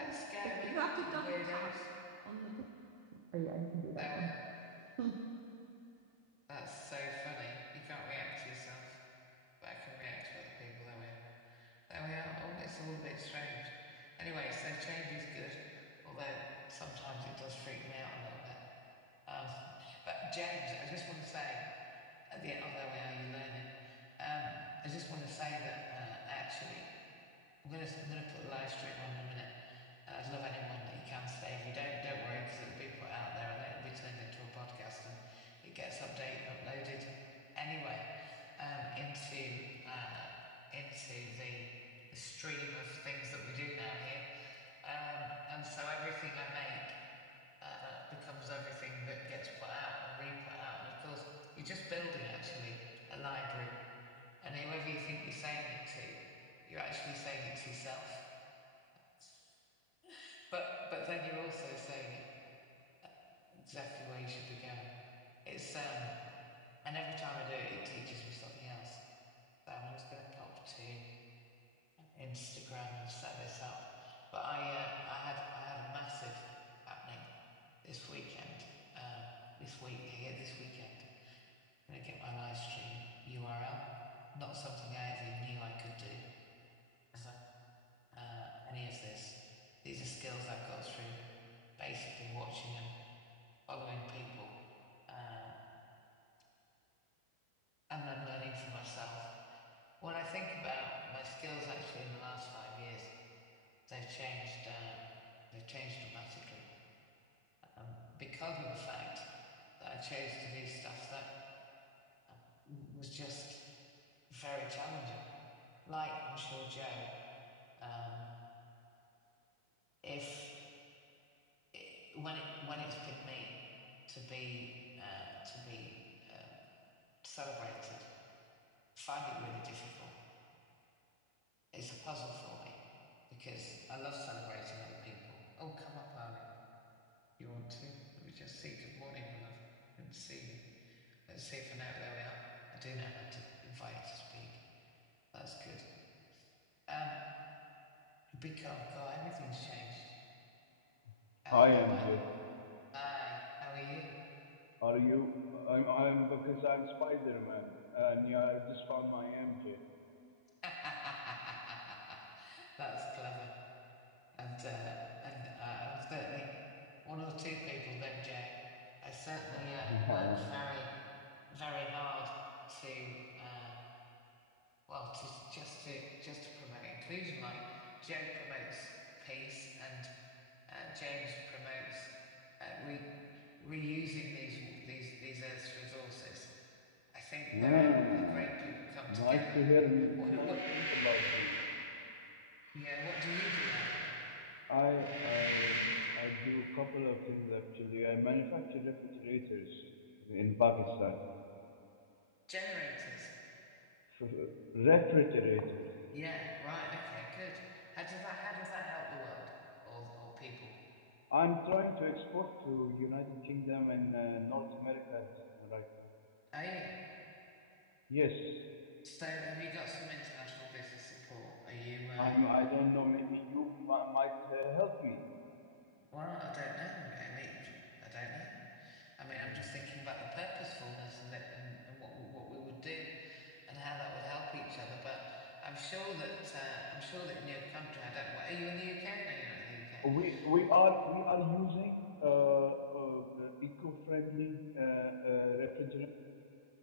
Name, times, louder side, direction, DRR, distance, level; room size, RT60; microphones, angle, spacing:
voice 1, 0.0-0.8 1.1-1.9 4.0-4.4 6.5-9.0 9.6-11.2 11.4-16.4 16.7-18.6 19.3-21.6 21.9-22.0 22.3-24.5 24.8-26.9 27.6-37.1 37.6-40.3 40.7-41.6 42.1-47.0 47.6-51.3 51.6-52.8 53.1-53.7 54.1-56.2 56.7-58.2 59.2-59.4 60.0-62.2 63.5-64.9 65.5-66.2 66.8-69.0 69.7-71.0 72.0-76.4 76.9-77.2 77.8-78.7 78.9-79.3 79.6-81.4 81.9-83.8 84.3-86.2 87.1-87.4 88.1-89.3 89.8-91.2 91.8-92.9 93.7-94.5 95.1-95.6 97.9-99.6 100.0-103.1 103.9-105.0 105.5-106.6 107.8-109.3 109.8-111.3 112.3-112.4 112.7-113.6 114.3-115.2 115.9-117.0 117.8-118.3 120.0-120.5 121.7-123.5 124.1-124.7 125.0-125.9 126.2-126.5 127.2-128.0 129.0-130.1 131.7-132.8 133.4-136.4 137.4-137.9 138.2-139.6 140.0-141.0 141.3-142.4 142.8-144.5 145.3-145.8 146.3-146.5 146.9-147.2 148.3-150.1 151.4-152.0 152.9-154.1 160.6-163.5 164.3-166.5 167.0-168.5 169.0-170.9 171.5-172.3 172.7-173.8 174.9-178.9 179.2-180.1 180.7-182.3 182.6-183.0 183.3-186.5 187.1-189.6 190.2-190.6 192.7-194.0 202.5-203.3 206.1-209.4 209.8-210.7 216.5-216.9 219.0-222.4 226.1-227.7 228.0-240.5, left 2 dB, 30° left, -2 dB, 1.4 m, -46 dB
voice 2, 0.6-1.7 2.3-2.7 3.3-4.3 5.0-5.2, right 6 dB, 50° right, 3 dB, 0.7 m, -40 dB
voice 3, 151.5-152.2 154.8-159.8 169.9-170.4 187.5-188.5 189.1-191.6 194.7-199.8 200.3-201.2 204.2-205.9 211.3-215.3 215.6-215.8 218.1-218.6 222.2-225.2 240.0-246.1, left 5 dB, 65° left, 10 dB, 0.4 m, -33 dB
sound 1, 190.3-191.8 192.6-194.4 194.9-196.3, equal, 80° right, 1.2 m, -38 dB
15.0 x 6.0 x 4.2 m, 2.8 s
figure-of-eight pair, 90°, 0 cm